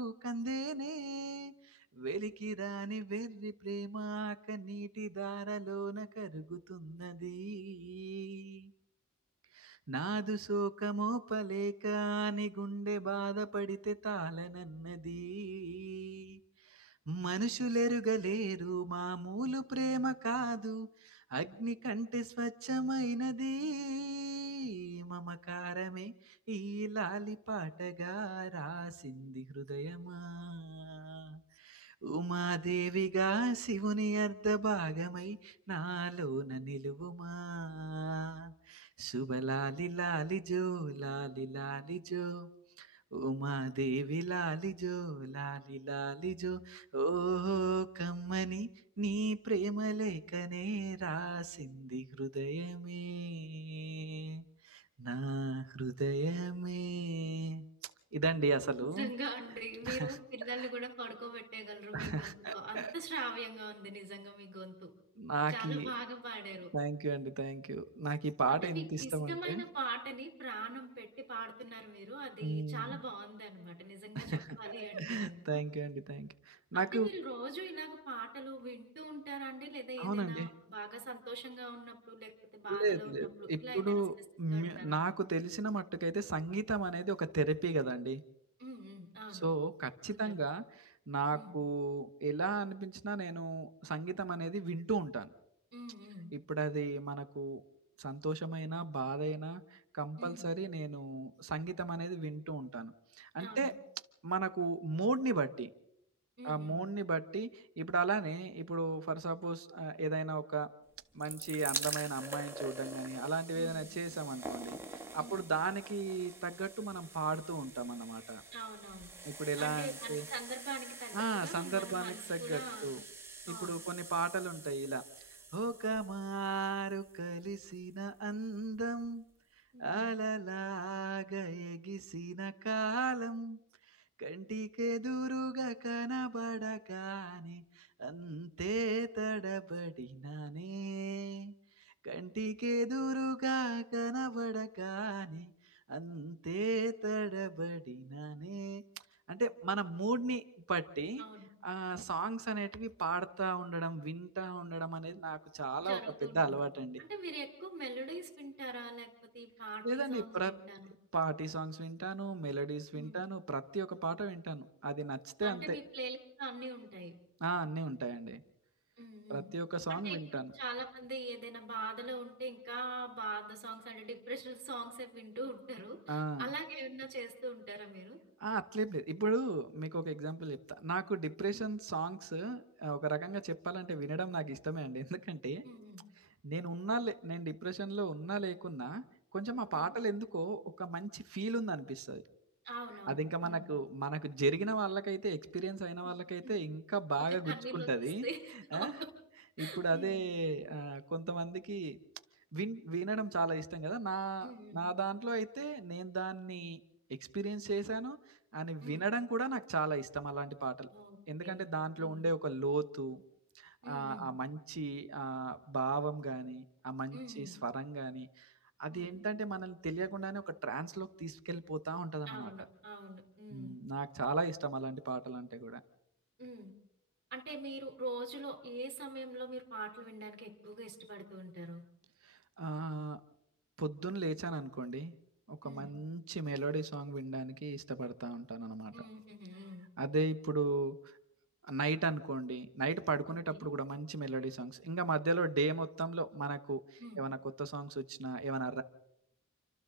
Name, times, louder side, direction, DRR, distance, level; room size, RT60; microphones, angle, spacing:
voice 1, 0.0-1.5 2.0-8.7 9.5-16.4 16.7-42.5 42.8-48.7 49.0-59.1 59.8-60.2 60.6-60.7 61.9-62.9 65.2-65.9 66.7-69.6 72.4-73.0 74.1-77.1 80.0-80.5 82.7-88.2 89.3-95.3 96.3-97.6 98.0-103.7 104.2-105.7 106.4-110.7 111.1-118.4 119.2-120.3 121.1-123.0 123.5-125.0 125.5-129.2 129.8-133.6 134.2-141.5 142.0-145.5 145.9-148.8 149.3-151.2 151.6-157.0 159.8-160.5 161.1-165.8 167.4-168.4 169.3-170.5 176.1-176.5 178.4-185.6 186.4-189.0 189.3-192.2 193.1-198.3 198.7-198.9 199.6-202.0 202.5-206.8 207.3-208.2 208.5-210.9 211.3-213.2 213.5-218.5 218.8-222.5 223.5-225.8 232.3-233.2 233.8-235.1 235.5-238.9 240.0-241.0 241.6-248.8, right 3 dB, 75° right, 12 dB, 1.0 m, -36 dB
voice 2, 58.8-64.9 65.5-66.7 68.5-75.6 76.7-84.0 84.5-85.0 88.6-89.4 90.1-90.4 91.3-91.6 95.7-96.3 100.2-100.5 103.4-103.7 106.4-106.8 113.5-113.9 115.2-115.4 118.5-119.1 119.6-122.9 123.5-123.7 129.7-130.1 151.2-151.5 155.8-156.6 157.1-160.9 162.9-163.2 165.4-167.1 169.0-169.5 169.9-178.2 181.5-181.6 185.6-186.0 189.7-189.9 192.7-193.7 196.0-196.6 197.3-197.9 198.2-199.1 199.6-200.2 204.4-204.8 208.8-209.1 210.9-211.2 211.4-211.6 212.0-212.2 213.8-214.3 217.1-217.6 218.9-219.2 222.3-223.8 226.4-226.7 227.3-231.8 235.6-235.9 238.9-239.9 243.5-243.7 247.0-247.2, right 3 dB, 45° right, 1 dB, 3.7 m, -43 dB
sound 1, 111.0-128.0 128.8-128.9 129.0-129.1, right 3 dB, 10° right, 1.3 m, -46 dB
29.0 x 25.0 x 3.9 m, 0.77 s
head